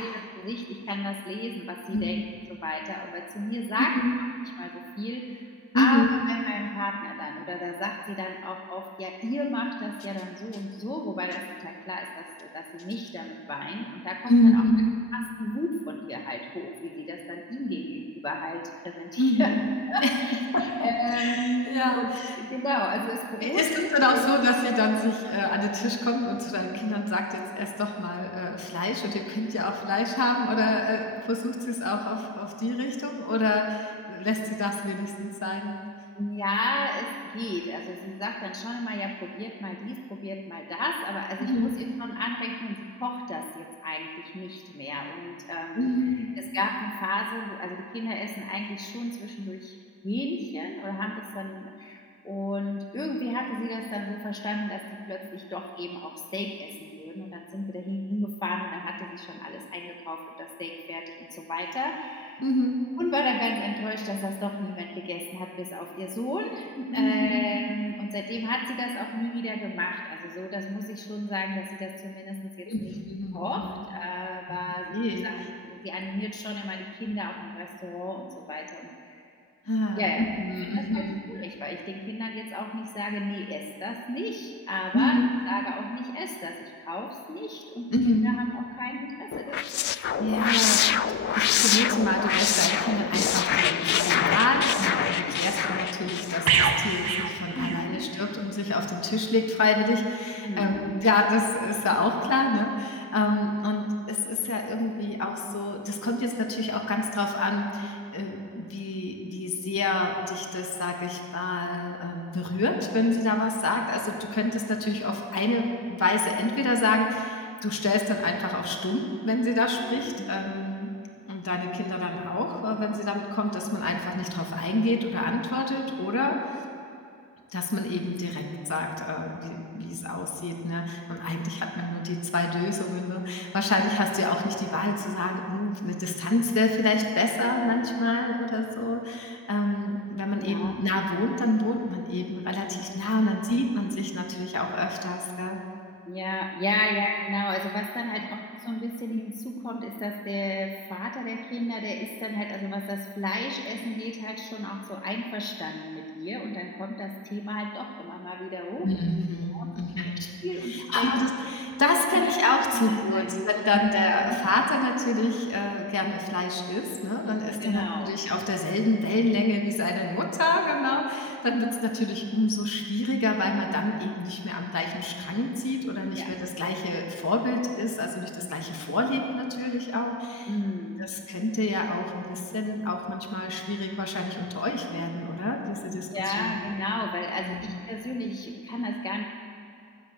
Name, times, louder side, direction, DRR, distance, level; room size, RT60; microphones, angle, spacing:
voice 1, 0.0-2.2 2.5-4.0 4.6-5.4 5.7-14.6 15.1-19.6 19.8-22.1 22.4-24.3 25.0-25.1 36.2-49.8 50.0-62.4 63.0-72.9 73.3-75.0 75.2-79.2 80.0-80.3 80.7-90.8 94.7-95.2 97.5-98.0 100.4-101.0 119.8-120.3 137.4-137.9 140.4-140.7 146.1-158.9 159.5-159.7 160.0-161.2 161.5-161.6 162.1-162.4 162.7-163.4 163.7-163.9 164.2-164.4 167.6-168.2 176.1-176.3 180.5-181.0 186.1-189.2, left 1 dB, 20° left, 2 dB, 1.0 m, -33 dB
voice 2, 3.8-4.1 5.7-6.1 14.3-14.9 19.2-19.6 20.0-20.1 20.5-20.9 21.2-22.4 23.4-35.7 41.4-41.7 45.7-46.3 62.4-62.8 66.9-67.5 72.7-73.8 74.9-75.3 79.7-81.2 84.9-85.3 87.9-88.3 90.2-120.9 121.3-126.5 127.5-145.6 158.8-160.2 160.6-180.5 181.0-186.6 187.4-187.6, left 2 dB, 70° left, 2 dB, 1.7 m, -27 dB
sound 1, 89.3-97.4, left 11 dB, 50° left, 0.3 m, -26 dB
sound 2, 96.5-98.4 98.7-98.9, right 6 dB, 85° right, 1.1 m, -26 dB
13.0 x 9.8 x 7.9 m, 2.5 s
head